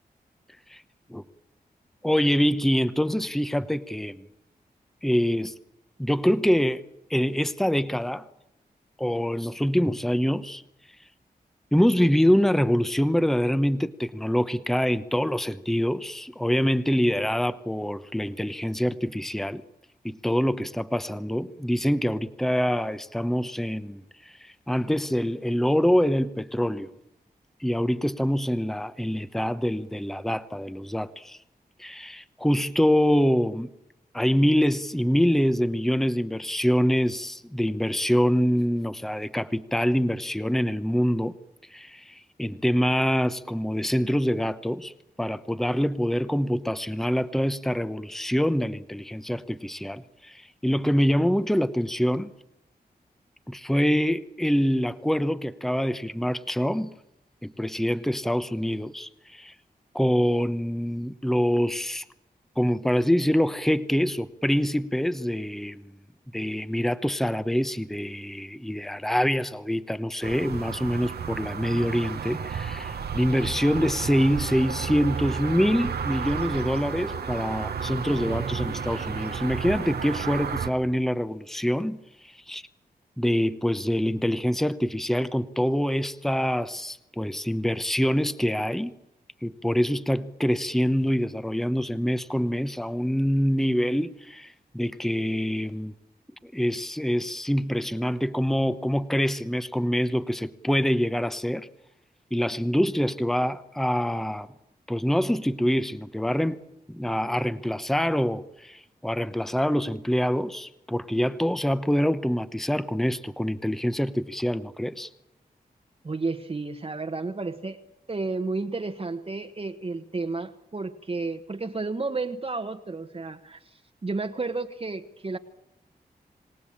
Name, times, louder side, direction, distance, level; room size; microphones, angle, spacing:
voice 1, 2.0-4.2 5.0-5.5 6.0-6.8 7.1-8.3 9.0-10.6 11.7-19.6 20.0-26.9 27.6-31.4 31.8-33.7 34.1-41.3 41.7-44.9 45.2-52.3 53.5-56.9 57.4-59.5 59.9-62.0 62.6-65.9 66.3-82.0 82.2-82.6 83.2-88.9 89.4-95.9 96.4-101.7 102.3-104.5 104.9-106.6 106.9-115.1, equal, ahead, 0.9 m, -25 dB
sound 1, 70.2-80.7, right 6 dB, 85° right, 1.3 m, -32 dB
voice 2, 116.0-117.8 118.1-123.8 124.0-125.4, right 3 dB, 35° right, 1.3 m, -32 dB
27.0 x 18.0 x 8.7 m
cardioid pair, 70°, 16 cm